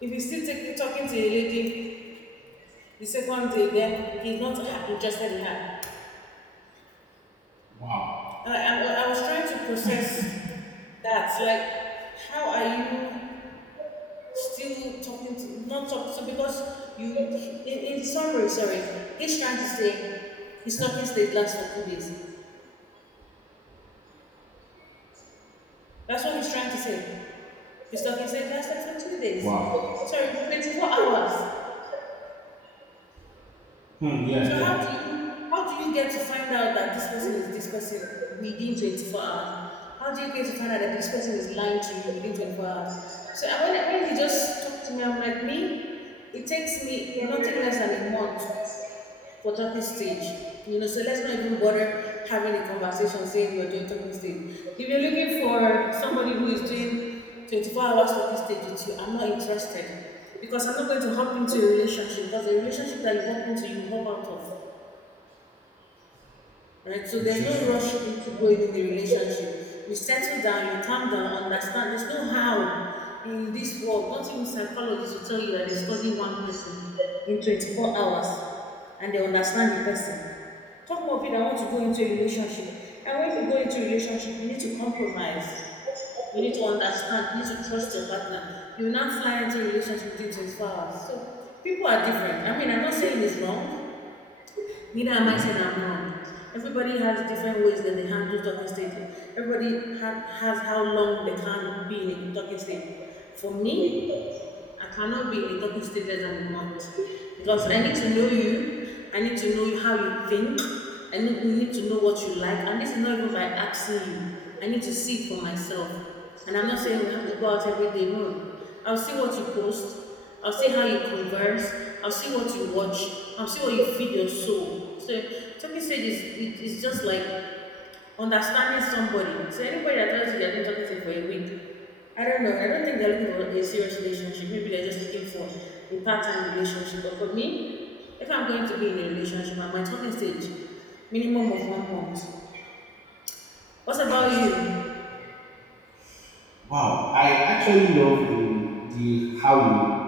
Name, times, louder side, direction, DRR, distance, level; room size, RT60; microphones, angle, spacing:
voice 1, 0.0-1.8 3.0-5.6 8.4-10.3 11.0-11.7 12.2-13.3 14.3-18.9 19.2-20.1 20.6-22.1 26.1-27.1 27.9-29.5 30.1-31.3 34.4-35.2 35.5-39.5 40.0-45.8 46.3-48.4 49.4-50.3 50.7-57.1 57.5-59.9 60.4-64.4 66.8-72.8 73.2-76.8 77.3-78.4 79.0-80.2 80.9-85.9 86.3-91.3 91.6-93.8 94.7-96.1 96.5-102.8 103.1-104.0 104.8-110.7 111.1-114.2 114.6-115.9 116.5-118.3 118.6-119.9 120.4-123.1 123.4-124.7 125.0-127.3 128.2-131.4 132.1-137.6 138.2-140.5 141.1-142.3 143.9-144.7, left 2 dB, 55° left, 0 dB, 2.0 m, -27 dB
voice 2, 34.0-34.7 37.2-37.3 44.3-44.4 47.1-47.5 48.5-48.6 67.4-67.5 75.6-75.7 86.4-86.5 87.9-88.0 95.2-95.5 103.8-103.9 120.6-120.7 146.7-149.9, right 1 dB, 55° right, -4 dB, 1.5 m, -23 dB
20.5 x 8.5 x 2.4 m, 2.4 s
cardioid pair, 40°, 14 cm